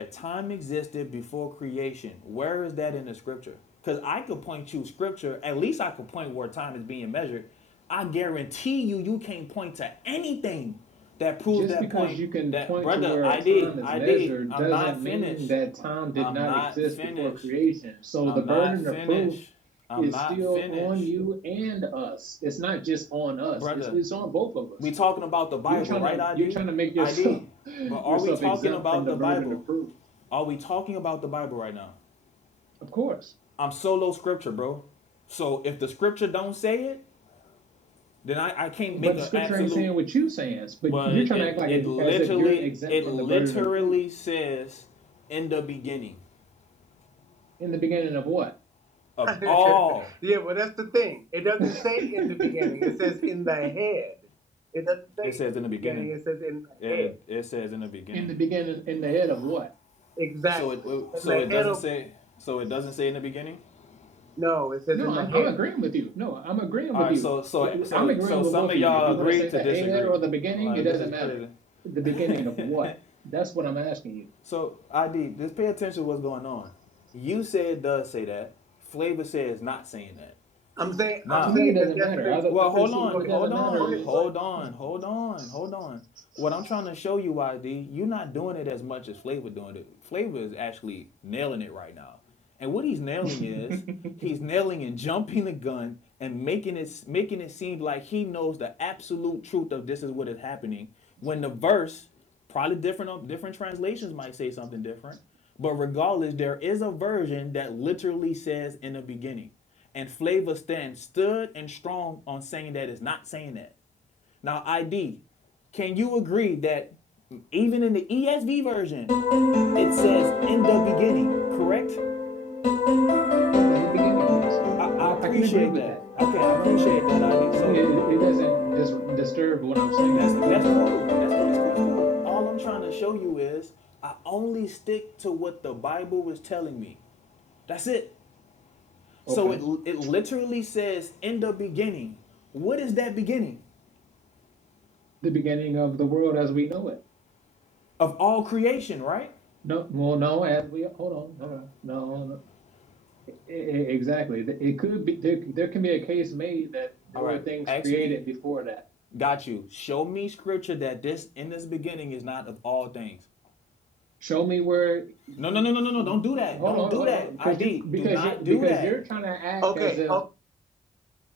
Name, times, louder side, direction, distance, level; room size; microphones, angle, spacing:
voice 1, 0.0-7.5 7.9-10.8 11.2-12.2 12.5-15.5 16.2-17.3 18.3-19.3 19.9-20.9 23.5-24.0 24.8-26.6 27.0-27.4 27.9-29.6 30.3-31.9 33.6-34.8 35.3-37.0 38.2-39.9 40.9-44.9 45.3-46.2 49.2-50.1 55.2-56.1 56.8-58.3 59.4-59.5 60.6-62.1 62.4-64.1 66.9-70.1 70.6-71.5 72.0-72.9 74.5-76.7 77.1-78.5 78.9-80.3 81.3-81.6 82.5-86.0 86.4-89.8 90.1-92.2 92.6-93.7 94.2-95.9 96.2-100.9 101.2-102.0 102.5-105.2 105.6-109.5 109.9-113.7 114.4-115.1 115.7-116.9 117.3-119.1 119.8-122.0 124.8-127.8 130.1-133.7 134.0-137.0 137.7-138.1 139.3-142.2 142.5-143.6 148.0-149.4 157.1-158.2 159.1-163.2 165.4-168.9, left 6 dB, 55° left, 0.4 m, -28 dB
voice 2, 11.5-16.9 17.2-19.3 20.0-24.8 25.7-27.4 27.7-29.9 32.9-33.3 38.9-43.9 47.6-48.5 51.6-53.3 53.6-53.7 58.1-59.7 64.9-67.3 67.6-71.4 71.8-72.9 73.3-74.3 81.5-84.1 84.6-84.7 85.4-85.6 86.3-86.4 93.2-93.4 93.7-93.8 123.7-124.6 124.9-127.0 127.5-130.8 139.3-139.6 145.2-147.0 149.6-152.4 153.5-158.8 164.2-165.6 166.0-166.1 166.5-170.2, right 5 dB, 80° right, 0.4 m, -27 dB
voice 3, 49.2-49.8 50.2-54.1 54.7-55.4 55.8-56.6 56.9-57.1 60.2-60.6 61.1-61.8 64.4-65.6 80.8-82.4 83.1-83.2 83.8-84.3 169.6-170.2, right 2 dB, 25° right, 0.5 m, -27 dB
sound 1, 119.1-133.3, left 3 dB, 70° left, 0.9 m, -23 dB
2.9 x 2.4 x 2.3 m
cardioid pair, 50°, 14 cm